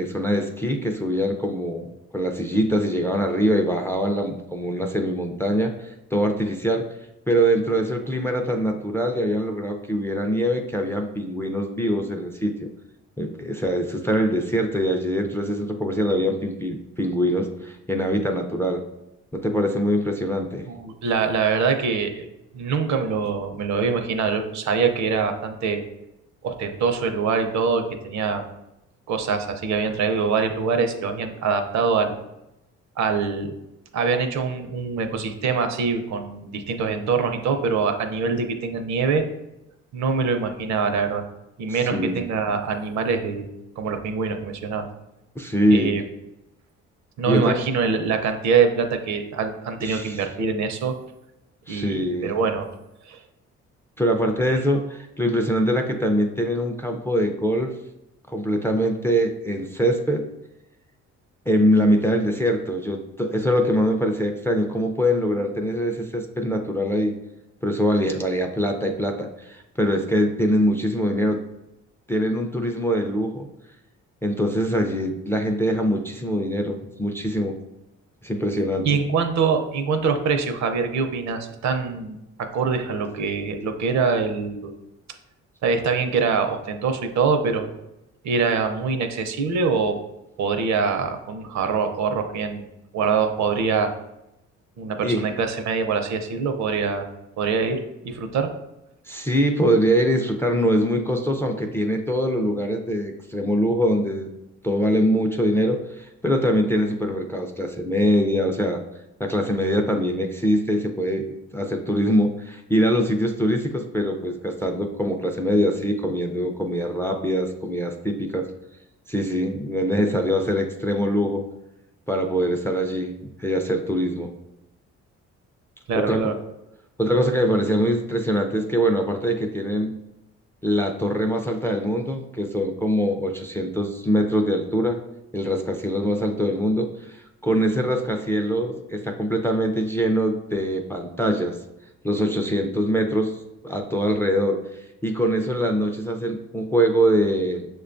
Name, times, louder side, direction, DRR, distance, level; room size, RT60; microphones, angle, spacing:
voice 1, 0.0-6.9 7.3-12.7 13.2-18.8 19.3-20.7 41.7-42.2 45.4-45.9 47.3-47.6 49.8-50.3 51.7-52.4 54.0-57.7 58.3-60.3 61.5-67.1 67.6-71.4 72.1-73.5 74.2-77.5 78.2-78.9 95.0-95.3 99.1-104.3 104.6-108.8 109.2-118.5 119.1-121.4 122.1-124.3 126.0-126.2 127.0-129.9 130.6-135.0 135.3-141.6 142.0-143.4 143.6-147.7, equal, 10° left, 3 dB, 0.3 m, -23 dB
voice 2, 20.7-22.3 22.5-25.8 26.4-28.4 29.1-32.2 33.0-33.5 33.9-39.2 39.9-41.2 41.6-43.5 43.8-44.9 45.7-46.0 47.2-50.9 51.7-52.7 53.1-53.2 78.8-84.7 85.6-87.7 88.2-90.0 90.4-92.7 92.9-93.9 94.8-97.1 97.4-98.5 125.9-126.3, right 5 dB, 65° right, 6 dB, 0.6 m, -24 dB
6.2 x 2.2 x 2.5 m, 0.90 s
cardioid pair, 90°, 30 cm